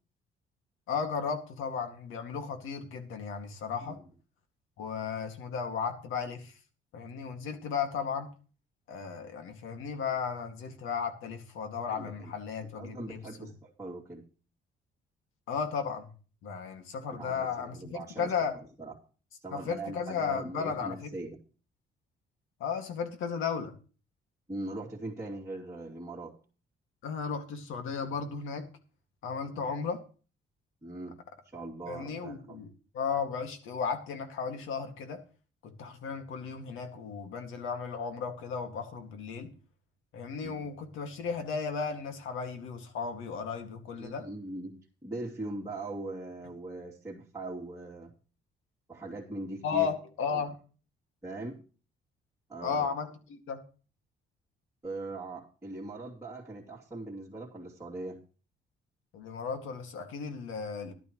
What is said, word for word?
اه جربته طبعا، بيعملوه خطير جدا يعني الصراحة. واسمه ده، وقعدت بقى الف فاهمني، ونزلت بقى طبعا. آه يعني فاهمني بقى، أنا نزلت بقى قعدت الف وادور على حلو حلو. المحلات انت واجيب اصلا لبس بتحب و... السفر وكده؟ اه طبعا يعني السفر ده، انا انا السفر سافرت بعشق السفر كذا. الصراحه. السفر ده سافرت يعني كذا حاجه بلد مريحه على فكرة. نفسيا. اه سافرت كذا دولة. أمم، رحت فين تاني غير الامارات؟ آه رحت السعودية برضو، هناك عملت عمرة. امم ان شاء الله فاهمني و... يعني. اه وعشت وقعدت هناك حوالي شهر كده. كنت حرفيا كل يوم هناك، وبنزل اعمل عمرة وكده، وبخرج بالليل. فاهمني، وكنت بشتري هدايا بقى لناس حبايبي وصحابي وقرايبي وكل ده. أمم، برفيوم بقى و- وسبحه و- وحاجات من دي كتير. اه اه فاهم. اه آه عملت كل ده. آه الامارات بقى كانت احسن بالنسبه لك ولا السعوديه؟ الامارات ولا الس- اكيد ال-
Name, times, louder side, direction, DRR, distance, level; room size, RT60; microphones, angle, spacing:
voice 1, 0.9-4.0 4.8-6.5 6.9-8.3 8.9-13.5 15.5-16.1 16.4-18.6 19.5-21.1 22.6-23.7 27.0-28.6 29.2-30.0 31.9-32.7 32.9-35.2 35.6-39.5 40.1-44.3 49.6-50.5 52.6-53.6 59.1-60.9, left 6 dB, 85° left, 6 dB, 2.2 m, -35 dB
voice 2, 11.8-12.3 12.6-14.3 17.1-18.9 19.4-21.4 24.5-26.4 29.4-29.7 30.8-31.2 31.5-32.6 40.4-40.7 44.0-44.7 45.0-48.1 48.9-49.9 50.3-50.5 51.2-51.6 52.5-52.9 54.8-58.2, right 2 dB, 15° right, -7 dB, 2.8 m, -41 dB
14.5 x 12.0 x 3.1 m, 0.37 s
cardioid pair, 90°, 20 cm